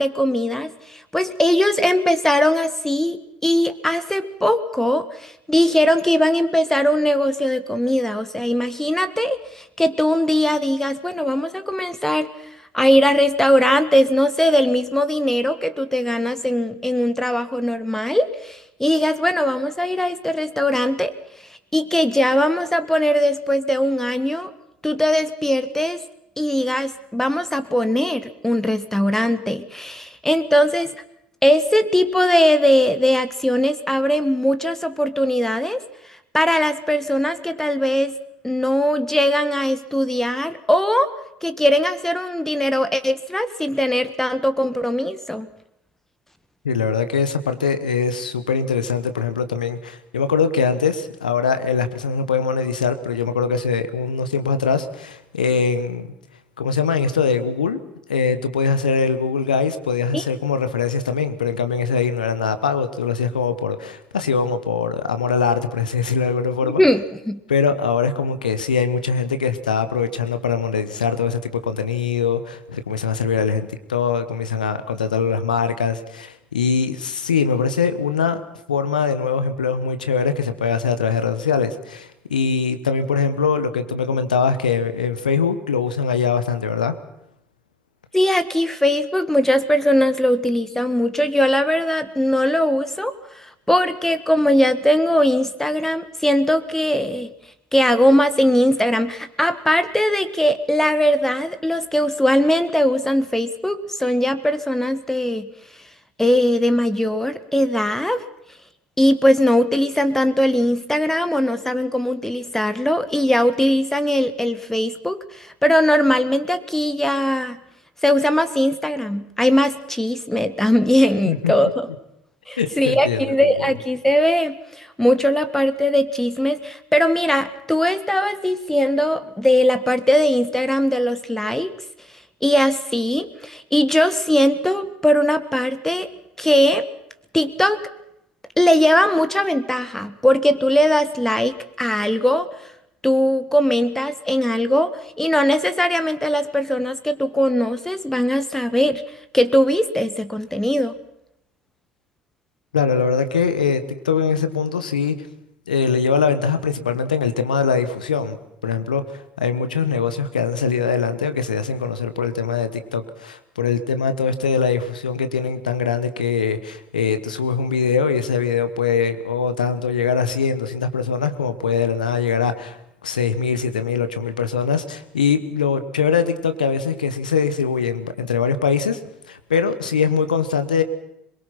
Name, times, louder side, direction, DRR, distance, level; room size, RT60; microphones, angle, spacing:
voice 1, 0.0-12.3 12.7-21.1 21.7-24.5 24.8-26.0 26.4-30.9 31.4-35.8 36.3-38.2 38.4-41.1 41.4-45.5 60.1-60.2 66.8-67.4 88.1-97.3 97.7-105.5 106.2-108.2 109.0-117.6 118.0-121.9 122.5-131.7 132.4-136.1 136.4-136.8 137.3-137.8 138.6-142.5 143.0-149.0 149.3-151.0, equal, 10° left, 11 dB, 1.7 m, -20 dB
voice 2, 46.6-56.1 56.6-57.8 58.1-66.8 67.5-78.4 78.7-86.9 121.3-121.5 122.6-123.5 152.7-155.2 155.7-158.4 158.6-179.0 179.3-180.8, left 6 dB, 90° left, 12 dB, 1.3 m, -22 dB
22.5 x 22.0 x 5.9 m, 0.80 s
hypercardioid pair, 60°, 4 cm